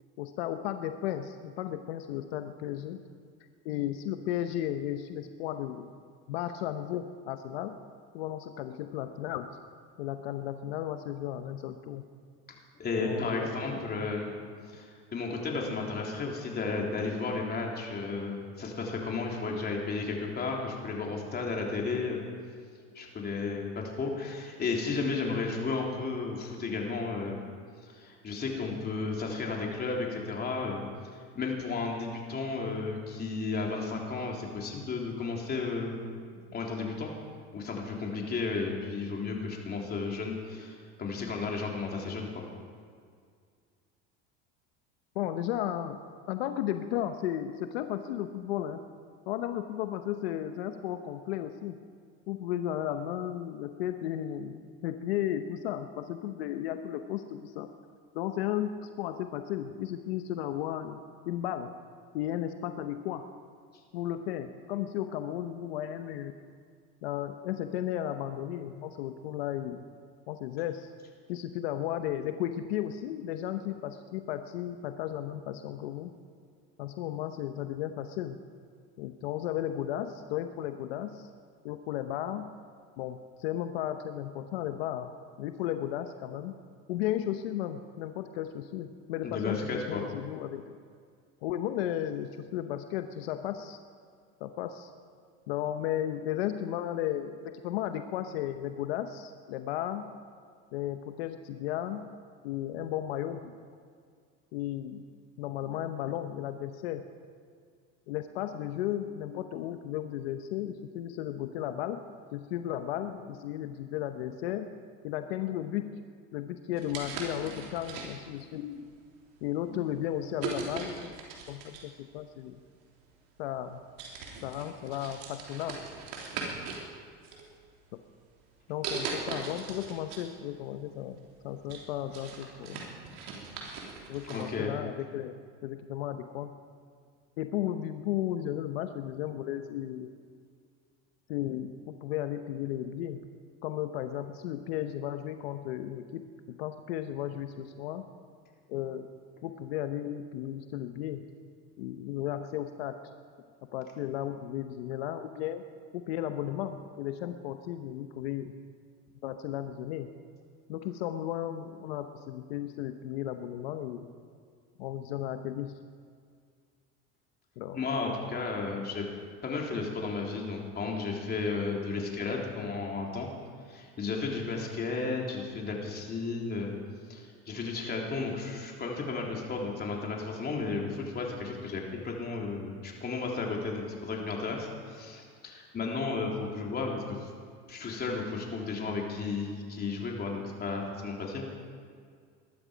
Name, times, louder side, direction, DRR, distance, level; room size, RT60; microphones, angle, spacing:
voice 1, 0.2-3.0 3.6-5.9 6.3-7.8 8.1-9.5 10.0-12.0 13.0-13.8 45.1-46.0 46.3-48.8 49.3-51.8 52.3-57.7 58.1-61.0 61.3-61.7 62.1-63.3 63.9-66.3 67.0-69.8 70.3-70.9 71.3-76.1 76.8-78.4 79.0-81.3 81.6-82.5 83.0-85.1 85.4-86.5 86.9-90.6 91.4-93.8 94.4-94.9 95.5-100.1 100.7-102.1 102.4-103.5 104.5-105.0 105.4-107.0 108.1-112.0 112.3-114.7 115.0-115.9 116.3-118.8 119.4-121.1 121.5-122.6 123.4-123.8 124.4-125.8 127.9-128.0 128.7-131.2 131.4-132.8 134.1-136.6 137.4-140.1 141.3-143.2 143.6-146.2 146.6-148.1 148.7-149.1 149.4-151.2 151.8-153.0 153.7-155.6 155.9-158.5 159.2-160.1 160.7-164.1 164.8-165.8 167.6-167.8, left 11 dB, 90° left, 8 dB, 0.9 m, -34 dB
voice 2, 12.8-14.3 14.7-22.2 22.9-27.4 27.8-30.8 31.1-36.0 36.3-37.1 37.5-42.3 89.2-90.0 134.3-134.7 167.7-169.1 169.4-173.3 173.7-176.7 177.1-187.3 187.7-191.5, left 4 dB, 35° left, 0 dB, 3.5 m, -33 dB
sound 1, 116.8-118.4 119.1-119.4 120.4-122.0 123.0-123.1 123.6-123.7 124.0-126.9 127.2-127.9 128.8-130.3 130.6-130.7 131.2-134.5, right 4 dB, 85° right, 3.3 m, -39 dB
20.5 x 13.0 x 5.1 m, 2.1 s
supercardioid pair, 105°, 30 cm